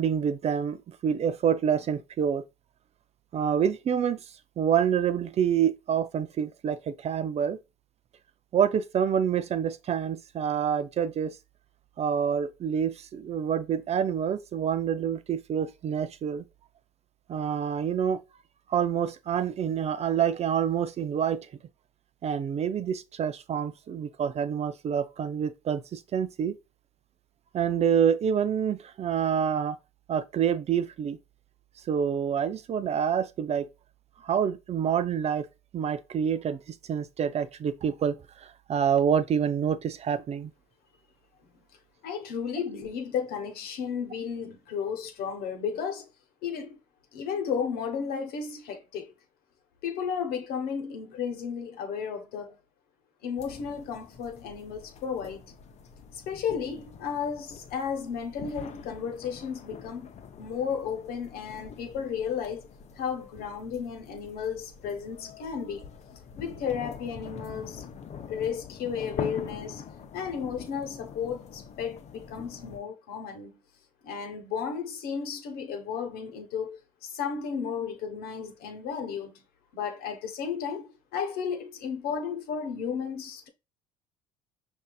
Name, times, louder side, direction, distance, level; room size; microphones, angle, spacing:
voice 1, 0.0-2.4 3.3-4.2 4.6-7.6 8.5-11.4 12.0-16.4 17.3-18.2 18.7-21.5 22.2-26.6 27.5-29.8 30.1-31.2 31.9-33.7 34.2-35.5 35.7-40.5, right 8 dB, 40° right, 0.4 m, -27 dB
voice 2, 42.0-46.1 46.4-46.8 47.1-49.1 49.8-52.6 53.2-55.5 56.1-60.1 60.4-62.7 63.0-65.9 66.4-67.8 68.3-69.8 70.1-73.6 74.0-79.4 79.7-83.5, left 7 dB, 70° left, 1.0 m, -33 dB
sound 1, 53.4-72.8, left 7 dB, 40° left, 0.6 m, -44 dB
5.3 x 2.7 x 2.3 m
hypercardioid pair, 70°, 17 cm